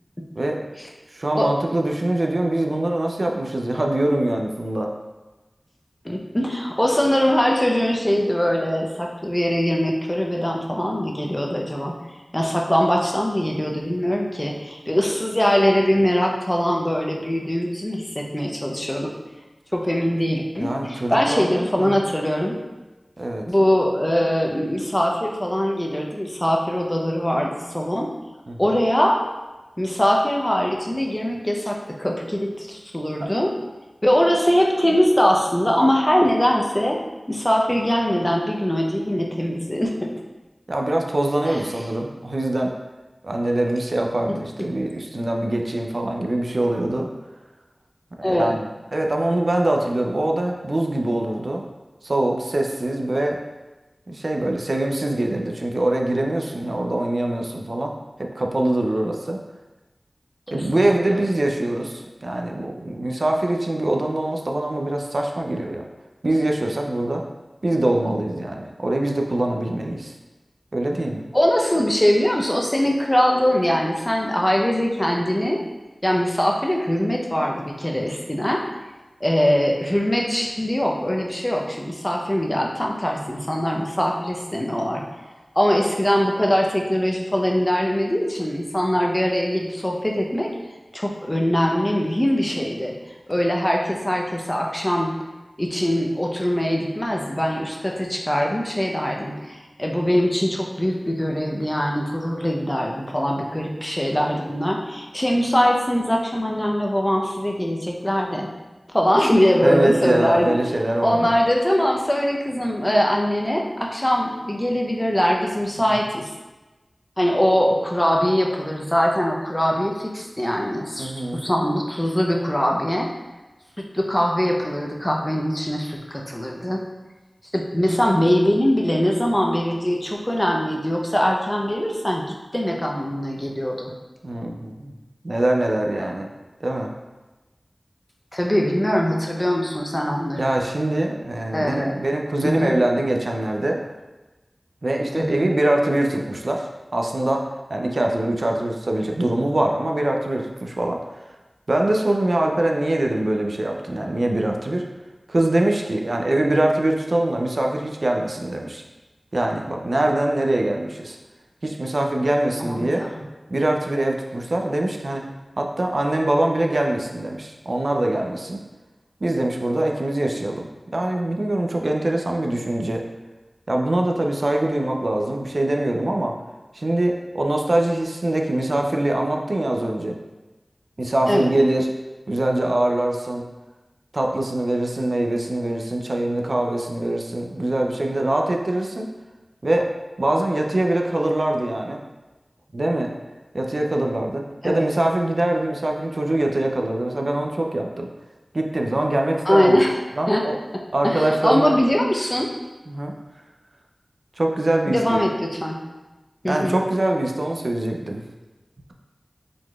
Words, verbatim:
Ve şu an O, mantıklı düşününce diyorum biz bunları nasıl yapmışız ya diyorum yani Funda. o sanırım her çocuğun şeydi, böyle saklı bir yere girmek, körebeden falan mı geliyordu acaba? Ya saklambaçtan mı geliyordu bilmiyorum ki. Bir ıssız yerlere bir merak falan, böyle büyüdüğümüzü mü hissetmeye çalışıyorduk? Çok emin değilim. Yani Ben şeyleri çocukluğumuz falan hatırlıyorum. evet. Bu e, misafir falan gelirdi. Misafir odaları vardı, salon. Hı hı. Oraya misafir haricinde girmek yasaktı. Kapı kilitli tutulurdu. Ve orası hep temizdi aslında, ama her nedense misafir gelmeden bir gün önce yine temizlenirdi. Ya biraz tozlanıyordu sanırım. O yüzden annelerimiz şey yapardı işte bir üstünden bir geçeyim falan gibi bir şey oluyordu. Yani Evet. evet ama onu ben de hatırlıyorum. O oda hep buz gibi olurdu. Soğuk, sessiz ve şey böyle sevimsiz gelirdi. Çünkü oraya giremiyorsun ya orada oynayamıyorsun falan. Hep kapalı durur orası. E, bu evde Kesinlikle. biz yaşıyoruz. Yani bu misafir için bir odanın olması da bana ama biraz saçma geliyor ya. Biz yaşıyorsak burada biz de olmalıyız yani. Orayı biz de kullanabilmeliyiz. Öyle değil mi? O nasıl bir şey biliyor musun? O senin krallığın yani. Sen ailece kendini, yani misafire hürmet vardı bir kere eskiden. Ee, hürmet şimdi yok. Öyle bir şey yok. Şimdi misafir mi geldi? Tam tersi, insanlar misafir istemiyorlar. Ama eskiden bu kadar teknoloji falan ilerlemediği için insanlar bir araya gelip sohbet etmek çok önemli, mühim bir şeydi. Öyle herkes herkese akşam için oturmaya gitmezdi. Ben üst kata çıkardım, şey derdim. E, bu benim için çok büyük bir görevdi yani, gururla giderdim falan, bir garip bir şeylerdi bunlar. Şey, müsaitseniz akşam annemle babam size gelecekler de falan diye böyle Evet ya söylerdim. öyle şeyler vardı. Onlar da tamam söyle kızım e, annene akşam gelebilirler, biz müsaitiz. Hani o kurabiye yapılır zaten, o kurabiye fixti yani. Hı hı. Susamlı tuzlu bir kurabiye. Sütlü kahve yapılırdı, kahvenin içine süt katılırdı. İşte mesela meyvenin bile ne zaman verildiği çok önemliydi. Yoksa erken verirsen git demek anlamına geliyordu. Hı hı. Neler neler yani. Değil mi? Tabii, bilmiyorum, hatırlıyor musun sen onları? Ya şimdi e, benim, Ee, benim hı kuzenim hı, evlendi geçenlerde. Ve işte hı hı, evi bir artı bir tutmuşlar. Aslında yani iki artı bir, üç artı bir tutabilecek durumu var ama bir artı bir tutmuş falan. Ben de sordum ya Alperen niye dedim böyle bir şey yaptın yani niye bir artı bir? Kız demiş ki yani evi bir artı bir tutalım da misafir hiç gelmesin demiş. Yani bak nereden nereye gelmişiz. Hiç misafir gelmesin aman diye tanrım. bir artı bir ev tutmuşlar. Demiş ki hani hatta annem babam bile gelmesin demiş. Onlar da gelmesin. Biz demiş burada ikimiz yaşayalım. Yani bilmiyorum çok enteresan bir düşünce. Ya buna da tabii saygı duymak lazım. Bir şey demiyorum ama şimdi o nostalji hissindeki misafirliği anlattın ya az önce. Misafir Evet. gelir, güzelce ağırlarsın, tatlısını verirsin, meyvesini verirsin, çayını, kahvesini verirsin. Güzel bir şekilde rahat ettirirsin ve bazen yatıya bile kalırlardı yani. Değil mi? Yatıya kalırlardı. Ya da Evet. misafir giderdi, misafirin çocuğu yatıya kalırdı. Mesela ben onu çok yaptım. Gittiğim zaman gelmek istemem. Aynen. Lan o Ama arkadaşlarımla biliyor musun? Hı. Çok güzel bir Devam histi. et lütfen. Hı Yani hı. çok güzel bir histi, onu söyleyecektim.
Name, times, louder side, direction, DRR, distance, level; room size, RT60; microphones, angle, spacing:
voice 1, 1.1-4.9 20.6-22.1 23.2-23.4 28.5-28.7 33.2-33.3 40.7-42.8 43.2-47.1 48.2-51.6 52.0-53.4 54.1-57.9 58.2-59.4 60.5-65.8 66.2-67.2 67.6-70.1 70.7-71.3 109.6-111.3 121.0-121.4 134.2-134.9 135.2-136.3 136.6-136.9 140.4-143.8 144.8-151.0 151.7-154.8 155.3-158.8 159.3-161.2 161.6-163.1 163.5-165.2 165.6-168.6 169.2-170.7 170.9-173.0 173.7-176.3 176.7-180.2 181.0-181.9 182.3-183.5 184.1-189.1 189.6-189.9 190.2-192.0 192.7-193.1 193.5-198.1 198.5-199.8 200.2-200.6 200.9-201.7 202.9-203.1 204.4-205.2 206.5-208.2, right 1 dB, 75° right, 1 dB, 0.5 m, -23 dB
voice 2, 6.0-11.9 12.3-19.1 19.7-22.6 23.5-28.1 28.6-29.3 29.8-33.5 34.0-37.0 37.3-40.1 41.5-41.6 48.2-48.6 60.5-61.2 71.3-75.6 76.0-78.6 79.2-85.1 85.5-90.5 90.9-92.9 93.3-95.1 95.6-108.5 108.9-110.6 111.0-116.3 117.2-123.1 123.8-126.8 127.5-133.9 138.3-140.5 141.5-142.0 142.4-142.7 145.1-145.5 162.6-163.2 181.3-181.5 194.6-194.8 199.5-200.0 200.3-200.4 201.0-202.5 204.9-205.8 206.4-206.8, equal, 20° left, 0 dB, 0.6 m, -22 dB
5.0 x 3.8 x 2.3 m, 1.1 s
wide cardioid pair, 40°, 0 cm